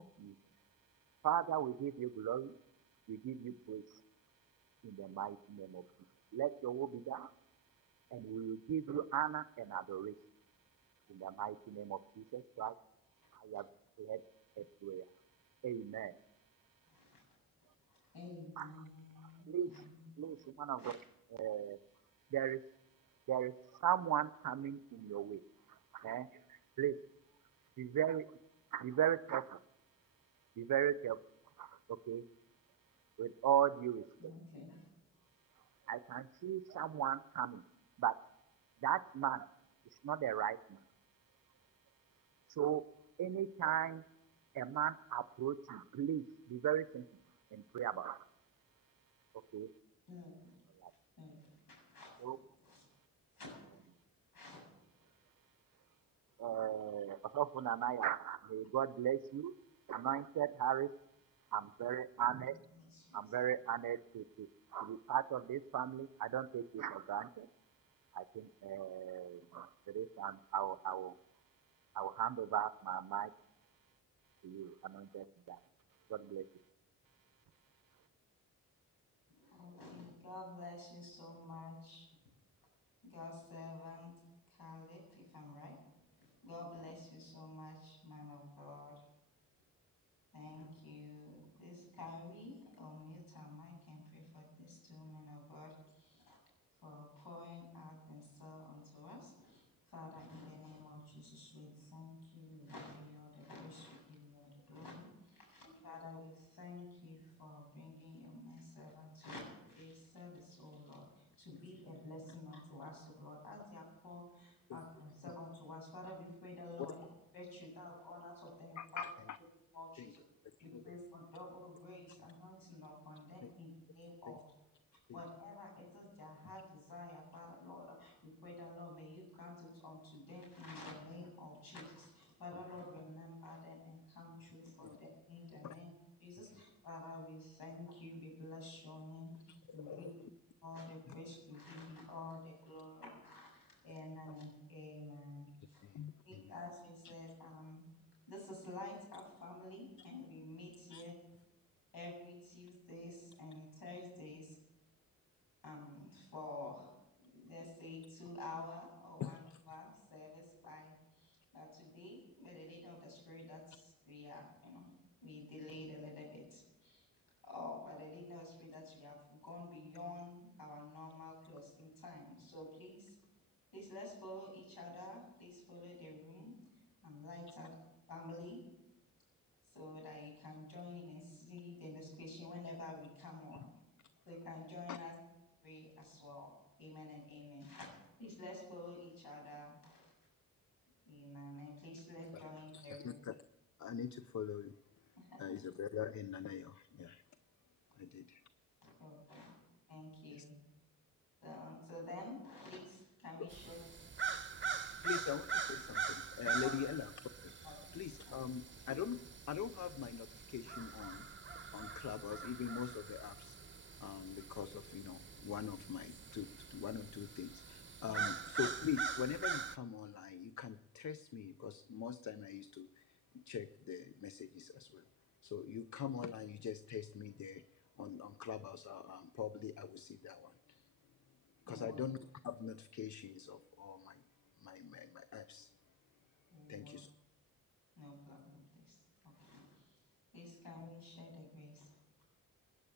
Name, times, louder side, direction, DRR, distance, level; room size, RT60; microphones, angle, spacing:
voice 1, 1.2-2.5 3.1-3.8 4.8-5.8 6.3-7.3 8.1-10.1 11.1-12.7 13.4-13.6 14.0-14.2 14.6-15.0 15.6-16.1 18.6-18.7 19.5-19.7 20.2-20.9 21.4-21.8 22.3-22.6 23.3-23.5 23.8-25.4 25.9-26.3 26.8-26.9 27.8-28.3 28.7-29.6 30.6-31.2 31.6-31.7 32.1-32.2 33.2-34.1 35.9-37.6 38.0-38.1 38.8-39.5 40.0-40.8 42.6-42.8 43.2-44.0 44.5-47.0 47.5-48.2 49.5-49.7 50.8-50.9 52.2-52.4 56.4-59.5 59.9-60.9 61.5-62.6 63.1-64.5 64.7-67.5 68.1-71.1 72.0-73.3 74.4-75.6 76.1-76.4, right 10 dB, 65° right, 16 dB, 0.6 m, -37 dB
voice 2, 16.9-17.2 17.9-20.2 20.8-20.9 34.2-34.9 50.1-50.5 51.2-52.9 53.3-53.8 54.3-54.7 62.4-63.5 79.3-82.1 83.0-84.1 84.5-85.8 86.2-88.9 90.3-96.4 96.8-106.3 106.6-117.1 117.3-119.0 119.7-120.2 120.6-124.4 125.1-135.9 136.2-140.1 140.6-145.8 146.3-147.8 148.3-151.1 151.9-154.5 155.6-156.9 157.3-164.9 165.2-167.1 167.4-173.1 173.7-176.5 177.0-177.8 178.1-178.6 179.7-183.7 184.3-185.1 185.6-187.9 188.2-190.1 191.1-193.1 195.1-195.6 198.8-199.6 199.9-200.5 201.4-203.8 206.6-206.7 207.6-208.0 208.2-208.4 218.0-218.2 231.7-232.0 236.5-236.9 238.0-240.0 240.3-242.2, left 2 dB, 85° left, 0 dB, 7.7 m, -51 dB
voice 3, 118.8-119.1 120.0-120.1 120.7-120.8 122.1-122.2 123.4-123.5 124.3-124.4 125.1-125.2 135.6-135.7 139.7-140.1 141.1-141.2 145.8-146.4 150.9-151.0 159.2-159.6 184.9-185.0 192.3-192.4 192.7-193.3 193.8-194.7 195.4-197.2 198.0-198.4 200.3-200.4 204.3-204.4 205.0-207.1 207.4-211.3 211.7-213.6 214.0-225.0 225.4-227.6 228.0-230.9 231.7-232.2 232.4-234.2 234.6-235.7 236.7-237.1, left 9 dB, 55° left, 15 dB, 0.6 m, -44 dB
sound 1, 203.5-219.8, right 6 dB, 35° right, 1.0 m, -43 dB
19.0 x 9.9 x 7.1 m, 0.86 s
cardioid pair, 60°, 35 cm